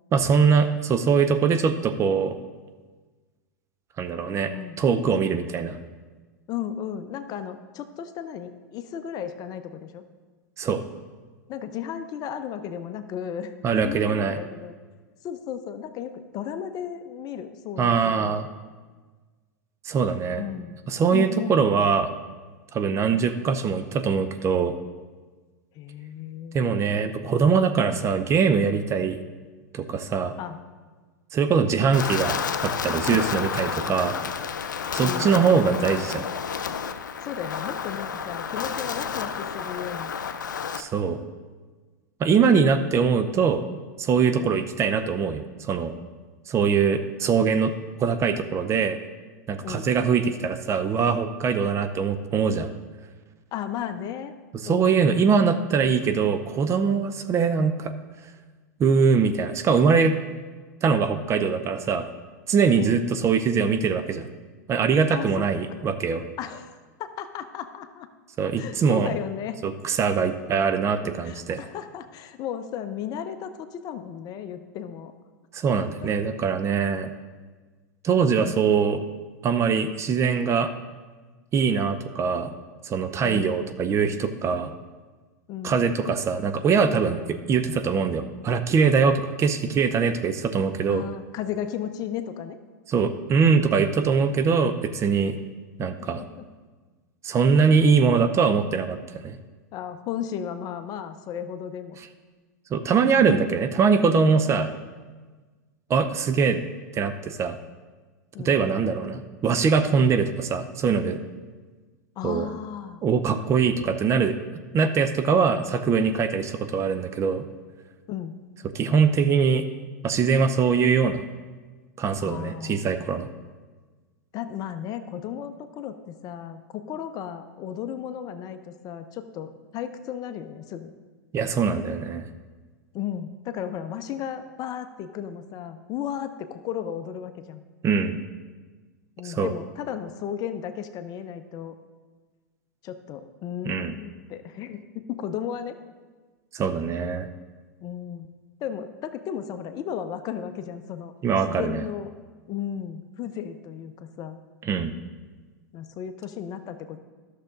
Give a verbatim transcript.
まあそんな、そう、そういうとこでちょっとこう、なんだろうね、遠くを見るみたいな。うんうん。なんかあの、ちょっとした何椅子ぐらいしかないとこでしょ？そう。なんか自販機があるわけでもなく、あるわけでもない。なんだろうな。そうそうそう。なんかよくドラマで見る、そういうところ。ああ、そうだね。うん。そういうところうんうん。は、多分何十箇所も行ったと思うけど、へでもね、やっぱ子供だからさ、ゲームやりたいとかさ、あ、それこそ自販機があったらジュース飲みたいとか、そっちの方が大事じゃん。そうだよね。もっとなんかさ、気持ちがワクワクするような。そう。まあ、今になって思うと、そういうところ行きたいなと思うよ。その、そういう草原の小高いところで、なんかうん。風が吹いてきたらさ、うわー北海道だなって思う、思うじゃん。あ、まあね。そういうの、今だったらいいけど、子供はそれなんか、うーん、みたいな。しかも生まれたのが北海道だからさ、常にずっとそういう自然を見てるわけじゃん。まあありがたあ、くもないそっか。わけよ。そう、いつそうだよも、そう、ね。草がいっぱいあるなって感じで。もうさ、見慣れた土地だもんね、言っても。そうなんだよね。だからね、当時はそう、あんまり自然がいいなとか、その太陽とか夕日とか、うん。風とかさ、なんか親は多分言ってたと思うんだよ。あら、綺麗だよとか、景色綺麗だねとか言ってたと思うけど、あー、風が気持ちいいねとかね。そう、うーんとか言ったと思うけど、別になんか、そんなにいいものだとは思ってなかったよね。あー、本心はまあまあ、それほどでも。そう、たまにあるんだけどね、たまに子供もさ、あ、すげえってなってさ、例えばうん。なんだろうな、ワシが飛んでるとかさ、そういうので、こう、あお、かっこいいとかってなる、なったやつとかは作文に書いたりしたことはあるんだけど、あ、うん。そう、基本的に、まあ、自然はそういうような感想だね、小さいああ。頃の。だ、まあね、子供の頃ってさ、心が躍るものがないとさ、ちょっと退屈になるよね、すぐ。いや、そうなんだよね。うん。だからほら、わしがバーって行くのもさ、うわーって心が躍るわけじゃん。うん。うん。でも、そただの草原だけしか見えないと、ちょっと、うう。うん。って子供はね。そうだね。うん。でも、だけど、でもさ、ほら、今はわかるわけじゃん。その、今わ自かるね。然の、うん、風情というかさ、うん。まあ、そういう年になったってこと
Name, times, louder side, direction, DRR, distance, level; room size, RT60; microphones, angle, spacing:
voice 1, 0.1-2.4 4.0-5.8 10.6-10.8 13.6-14.4 17.8-18.5 19.8-20.4 20.9-22.1 22.7-24.7 26.5-29.2 29.7-30.3 31.3-34.2 34.9-36.3 40.7-41.2 42.2-43.6 44.0-45.9 46.5-47.7 48.0-49.0 49.5-52.7 54.6-57.9 58.8-60.1 60.8-62.1 62.5-64.3 64.7-66.2 68.4-69.1 69.6-71.6 75.5-77.1 78.0-79.0 79.4-80.7 81.5-82.5 82.8-84.7 85.6-91.0 92.9-95.3 95.8-96.2 97.2-99.0 99.2-99.4 102.7-104.7 105.9-106.6 106.9-107.6 108.4-111.2 112.2-112.5 113.0-114.3 114.7-117.4 118.7-119.7 120.0-121.2 122.0-123.3 131.3-132.3 137.8-138.2 139.2-139.5 143.6-143.9 146.5-147.3 151.2-151.8 154.7-154.9, right 5 dB, 30° right, 9 dB, 0.6 m, -22 dB
voice 2, 6.5-10.0 11.5-14.8 15.2-18.4 20.4-20.8 21.1-21.6 25.7-27.3 30.4-30.6 33.1-33.3 35.0-35.3 37.2-40.1 42.3-42.6 44.4-44.6 49.6-49.9 53.5-54.3 54.6-55.4 62.8-63.0 65.1-65.9 66.4-66.7 67.0-68.1 68.6-69.6 71.2-75.1 76.0-76.1 83.2-83.5 85.5-85.8 90.9-92.6 95.8-96.4 99.7-102.0 106.4-106.7 108.3-108.6 112.2-113.0 118.1-118.3 122.2-123.1 124.3-130.9 132.9-137.6 139.2-141.7 142.8-145.8 147.8-148.3 148.6-151.1 151.5-152.2 152.5-154.4 155.7-157.0, left 9 dB, 40° left, 10 dB, 0.7 m, -34 dB
Wind, 31.9-40.8, left 7 dB, 90° left, 0.5 m, -30 dB
12.0 x 6.5 x 3.8 m, 1.4 s
hypercardioid pair, 105°, 10 cm